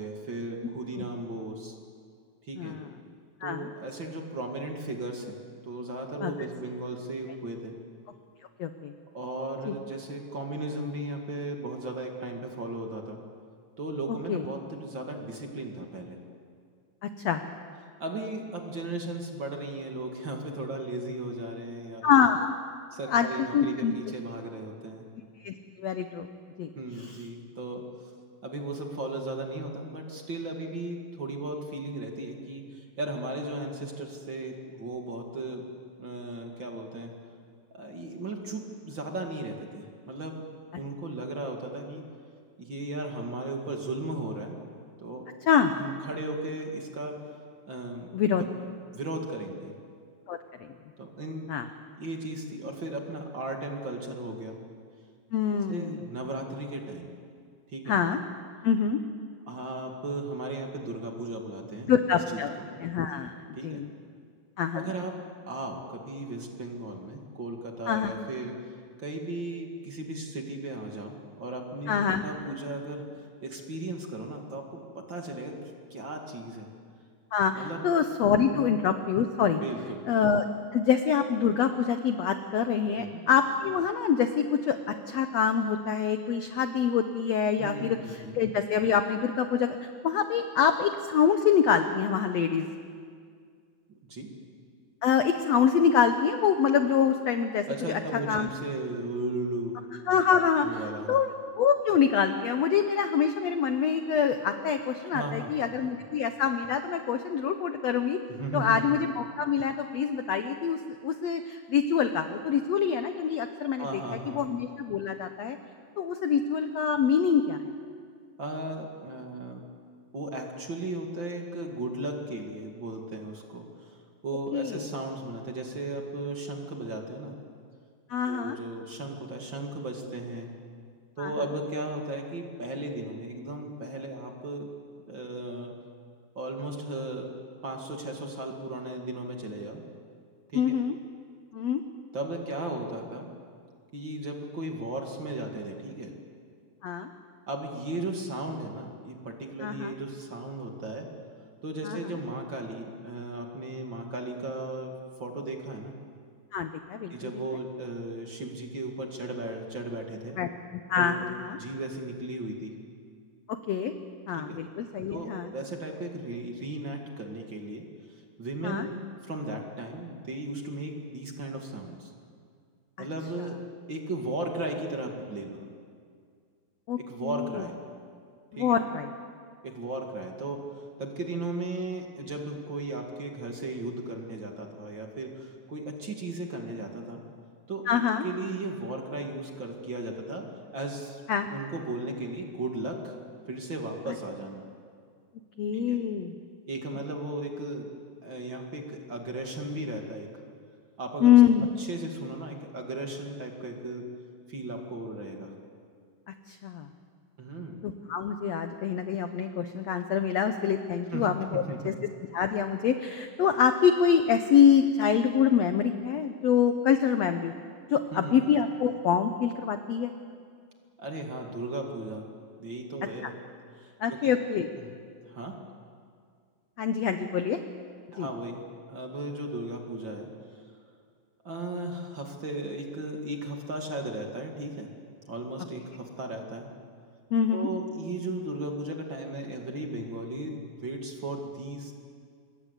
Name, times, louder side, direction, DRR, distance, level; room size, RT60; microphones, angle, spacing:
voice 1, 0.0-1.8 2.4-2.7 3.4-7.8 9.1-13.2 13.8-16.2 18.0-22.3 22.9-25.0 26.8-28.1 28.4-35.6 36.0-37.1 37.7-40.4 40.8-42.0 42.6-44.6 45.0-45.2 45.7-47.2 47.7-48.5 48.9-49.7 51.0-51.5 52.0-54.5 55.7-57.1 57.7-57.9 59.5-61.9 62.3-62.7 63.5-63.8 64.7-65.1 65.5-73.0 73.4-74.8 75.1-75.5 75.9-76.7 77.5-77.8 78.5-78.7 79.6-80.0 82.9-83.2 87.6-88.4 94.1-94.3 97.7-99.8 100.6-101.1 105.0-105.5 105.8-106.0 108.4-108.9 113.8-114.4 118.4-119.6 120.1-127.4 128.3-130.5 131.2-134.7 135.0-135.7 136.3-137.3 137.6-139.8 140.5-140.6 142.1-143.3 143.9-146.1 147.5-151.1 151.6-154.9 155.2-155.9 157.1-160.4 161.0-161.3 161.6-162.7 164.3-164.6 165.1-167.9 168.4-172.1 173.0-173.6 173.9-175.6 177.0-177.7 178.6-178.7 179.6-180.6 181.0-187.2 187.7-187.8 188.2-190.4 190.7-191.2 191.5-193.2 193.5-194.6 195.7-196.0 196.7-197.9 198.2-200.3 201.0-201.4 201.8-204.0 204.5-205.5 207.4-207.8 211.1-211.3 211.7-211.8 218.1-218.3 221.0-222.2 222.6-223.3 223.8-224.2 225.3-225.5 228.1-228.6 228.9-230.3 231.4-234.9 235.3-236.7 237.5-241.9, right 2 dB, 35° right, 2 dB, 2.5 m, -36 dB
voice 2, 2.6-2.9 3.4-3.7 6.2-6.3 8.6-8.9 14.3-14.4 17.0-17.4 22.0-22.6 23.1-23.3 23.5-23.9 25.4-26.3 26.6-26.7 27.0-27.2 45.5-45.7 48.1-48.4 50.3-50.7 51.5-51.7 55.3-56.0 57.9-58.2 58.6-59.0 61.9-62.5 62.8-63.4 63.6-63.9 64.6-64.9 67.9-68.1 71.9-72.2 77.3-79.6 80.1-80.5 80.7-92.7 95.0-98.0 98.3-98.5 100.1-100.7 101.1-101.3 101.6-108.2 108.5-114.0 114.3-115.6 116.0-117.6 124.5-124.8 128.1-128.6 131.2-131.3 140.5-140.9 141.5-141.8 146.8-147.1 149.6-149.9 151.8-152.1 156.5-157.3 160.4-160.5 160.9-161.6 163.5-163.9 164.3-165.5 168.6-168.9 173.0-173.1 176.9-177.6 178.5-179.1 187.9-188.2 191.3-191.5 195.6-196.3 201.2-201.7 206.5-206.9 207.8-211.9 212.3-217.5 217.9-220.1 223.2-223.3 224.0-224.7 226.8-227.6 228.2-228.3 237.3-237.7, left 8 dB, 75° left, 8 dB, 1.5 m, -25 dB
26.5 x 21.5 x 8.2 m, 2.1 s
omnidirectional pair, 4.1 m